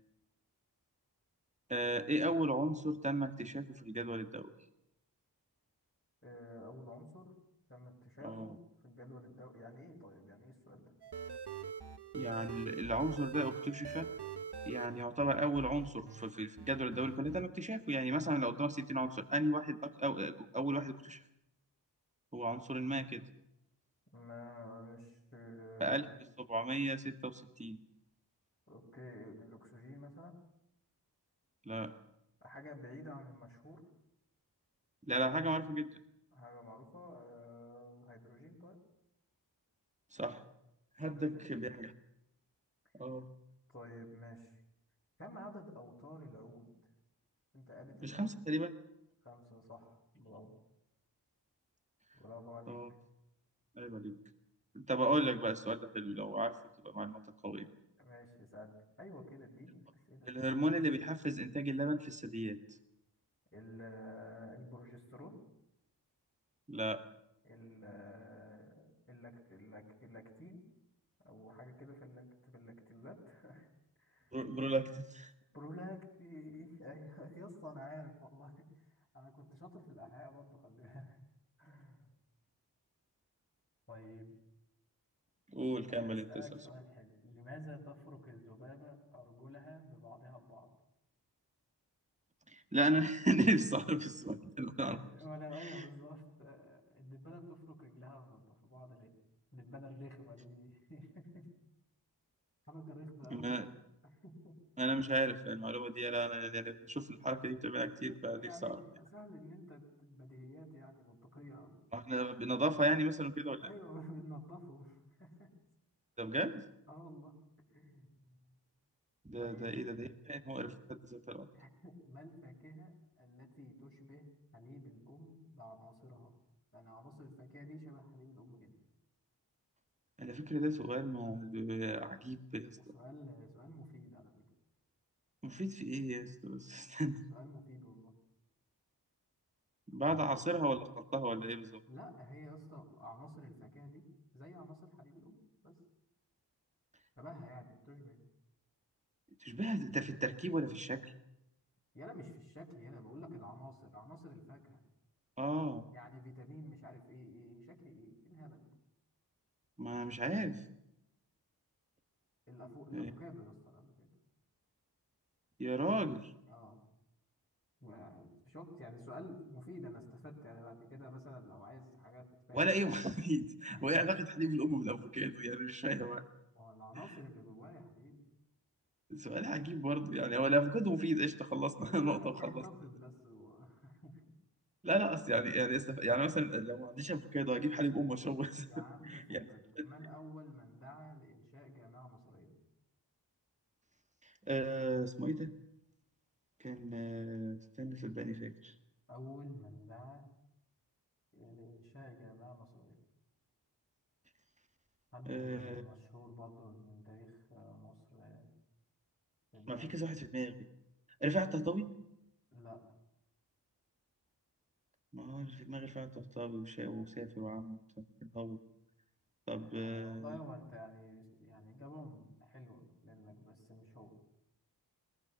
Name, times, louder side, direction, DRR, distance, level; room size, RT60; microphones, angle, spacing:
voice 1, 1.7-4.5 8.2-8.5 12.1-14.1 14.7-21.2 22.3-23.2 25.8-26.1 26.5-27.8 31.7-31.9 35.0-36.0 40.1-40.4 41.0-41.9 42.9-43.3 48.0-48.7 52.7-52.9 53.8-54.2 54.7-56.6 56.8-57.7 60.3-62.6 66.7-67.0 74.3-75.3 85.5-86.4 92.5-95.0 103.3-103.7 104.8-108.8 111.9-113.7 116.2-116.6 119.3-121.5 130.2-132.8 135.4-137.3 139.9-140.8 141.1-141.8 149.4-151.1 155.4-155.8 159.8-160.6 162.9-163.1 165.6-166.3 172.5-176.2 179.1-182.7 184.8-188.7 189.1-189.4 189.8-189.9 194.2-195.5 196.6-198.7 205.3-205.8 209.7-210.5 211.2-211.9 215.1-217.8 218.2-218.6 219.5-220.2, right 1 dB, 15° right, 9 dB, 1.9 m, -35 dB
voice 2, 6.2-7.4 7.7-8.6 8.8-10.9 22.5-22.6 24.1-26.2 28.7-30.4 32.4-33.8 36.3-38.8 41.0-41.5 43.7-44.6 45.2-46.7 47.5-48.3 49.2-50.5 52.1-52.8 58.0-59.8 60.1-60.4 63.5-65.4 67.4-70.6 71.2-73.7 74.0-74.4 75.5-81.2 81.6-82.1 83.9-84.4 85.9-90.7 94.9-99.1 99.5-101.5 102.7-103.7 104.2-104.6 108.1-111.8 113.6-115.5 116.9-117.4 117.7-118.5 119.4-119.8 121.5-126.3 126.7-128.8 132.8-134.5 137.0-138.1 140.0-140.3 141.9-144.1 144.3-145.8 147.2-148.2 151.9-154.8 155.9-158.7 162.5-164.1 166.5-166.8 167.8-172.7 173.7-174.1 176.5-178.2 181.8-184.2 188.7-192.6 199.1-200.3 201.3-203.0 205.1-208.5 209.5-210.3 212.5-212.8 219.5-224.2, left 1 dB, 30° left, -4 dB, 5.4 m, -52 dB
sound 1, 11.0-16.3 16.6-17.4, right 7 dB, 70° right, 1.0 m, -44 dB
21.5 x 20.5 x 7.1 m, 0.81 s
wide cardioid pair, 60°, 42 cm